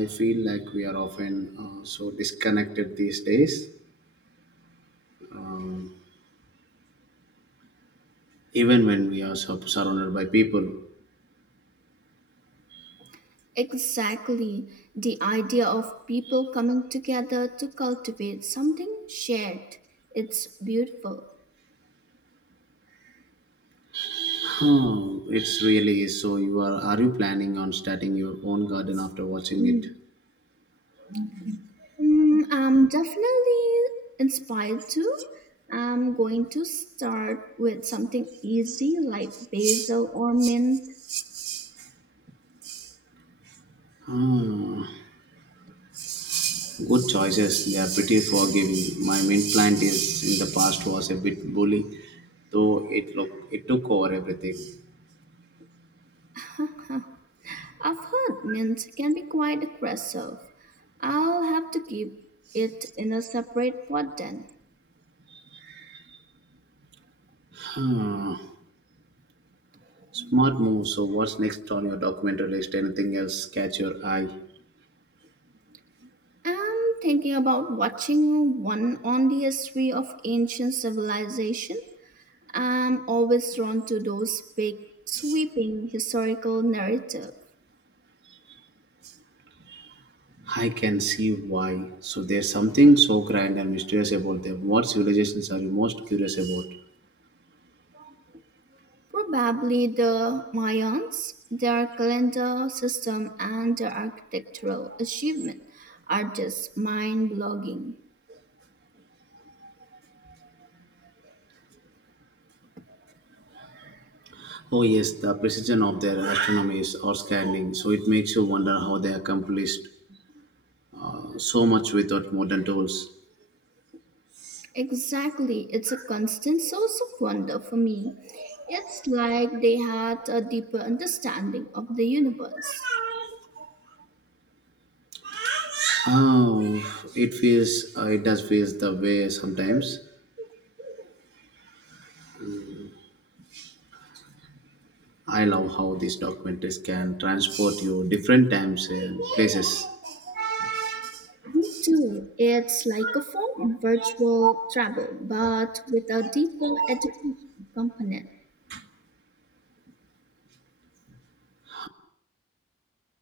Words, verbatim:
I feel like we are often uh, so disconnected these days. Um, Even when we are sur- surrounded by people. Exactly. The idea of people coming together to cultivate something shared. It's beautiful. Oh, it's really is. So you are are you planning on starting your own garden after watching it? Mm, I'm definitely inspired to. I'm going to start with something easy like basil or mint. Hmm, good choices. They are pretty forgiving. My mint plant is in the past was a bit bully, though it look it took over everything. I've heard mint can be quite aggressive. I'll have to keep it in a separate pot then. Hmm, smart move. So what's next on your documentary list? Anything else catch your eye? I'm thinking about watching one on the history of ancient civilization. I'm always drawn to those big, sweeping historical narrative. I can see why. So there's something so grand and mysterious about them. What civilizations are you most curious about? Probably the Mayans, their calendar system and their architectural achievement are just mind-blogging. Oh yes, the precision of their astronomy is outstanding. So it makes you wonder how they accomplished uh, so much without modern tools. Exactly, it's a constant source of wonder for me. It's like they had a deeper understanding of the universe. Oh, it feels, uh, it does feel the way sometimes. I love how these documentaries can transport you different times and places. Me too. It's like a form of virtual travel, but with a deeper education component.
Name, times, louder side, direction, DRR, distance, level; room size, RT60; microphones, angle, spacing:
voice 1, 0.0-3.7 5.3-5.9 8.5-10.7 12.7-12.8 16.3-16.4 23.9-29.9 31.0-31.6 39.6-39.9 40.4-40.5 41.1-41.7 42.6-42.9 44.0-45.0 45.9-54.8 65.3-66.2 67.5-68.4 70.1-74.3 85.2-85.3 89.7-89.9 90.5-96.8 108.3-108.4 109.6-109.7 113.5-114.0 114.3-119.8 120.9-123.1 124.4-124.6 125.9-126.0 128.4-128.9 132.6-133.7 135.2-140.0 140.4-140.5 140.8-141.1 142.2-142.9 143.5-143.7 144.1-144.6 145.3-151.5 153.0-153.2 154.0-154.1 156.2-156.3 156.6-157.1 158.7-158.8 161.7-161.9, right 2 dB, 70° right, 5 dB, 1.6 m, -25 dB
voice 2, 13.5-19.7 20.1-21.2 32.0-33.9 34.2-35.2 35.7-40.8 56.3-57.1 57.4-60.4 61.0-62.2 62.5-64.5 76.4-81.8 82.5-84.8 85.1-87.3 90.4-90.5 97.9-98.1 99.1-107.9 124.7-132.9 151.5-158.2, right 2 dB, 50° right, 5 dB, 1.1 m, -26 dB
29.0 x 21.5 x 6.8 m, 0.67 s
head